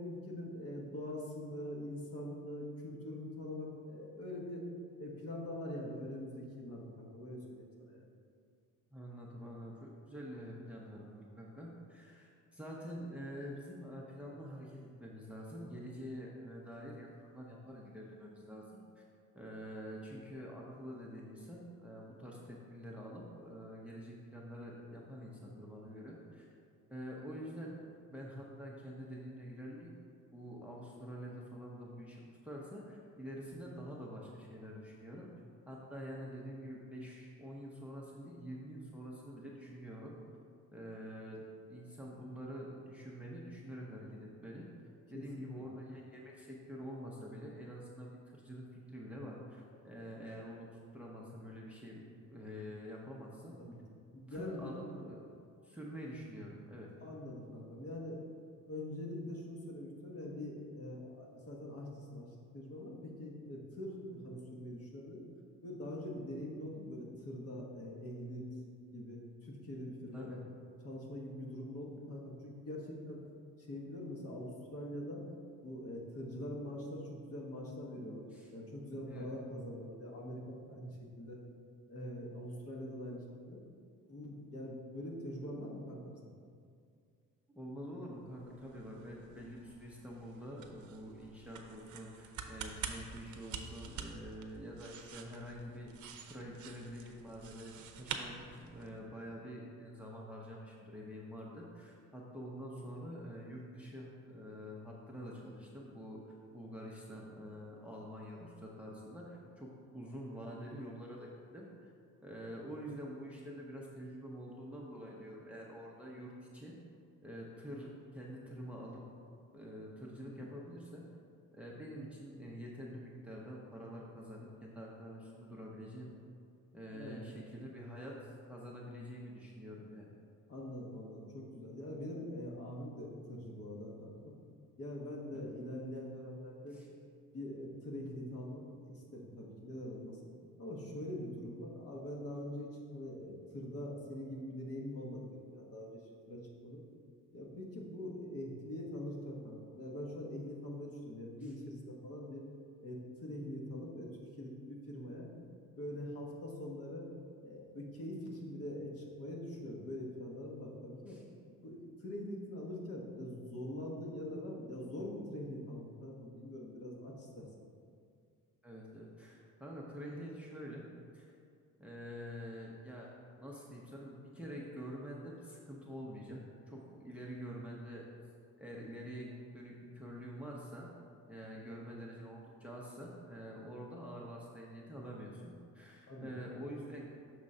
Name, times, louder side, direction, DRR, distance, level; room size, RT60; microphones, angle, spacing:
voice 1, 0.0-4.6 5.0-8.0 45.1-45.5 53.6-53.8 54.1-54.7 57.0-58.2 58.6-65.3 65.6-68.4 68.9-70.4 70.8-73.2 73.6-75.3 75.6-78.3 78.5-81.4 81.9-83.6 84.1-86.3 120.2-120.6 126.9-127.2 130.5-134.3 134.8-136.8 137.3-140.2 140.6-146.0 146.3-146.8 147.3-152.4 152.8-155.3 155.8-157.1 157.4-161.2 161.6-167.5 186.1-186.3, left 1 dB, 45° left, -1 dB, 1.1 m, -44 dB
voice 2, 8.9-19.0 19.3-26.5 26.9-30.0 30.3-35.3 35.7-40.1 40.7-44.7 45.1-53.6 54.3-55.2 55.6-56.9 70.1-70.4 78.3-78.5 78.9-79.3 87.5-95.9 96.3-111.9 112.2-116.8 117.2-119.0 119.5-121.1 121.5-126.1 126.7-130.1 135.3-135.4 136.7-136.9 161.1-161.2 168.6-170.9 171.1-171.2 171.8-173.1 173.4-178.1 178.6-180.9 181.3-187.1, equal, 5° right, -3 dB, 0.6 m, -47 dB
sound 1, 88.2-99.0, right 6 dB, 65° right, 0.6 m, -48 dB
6.3 x 3.7 x 5.4 m, 2.3 s
cardioid pair, 150°, 32 cm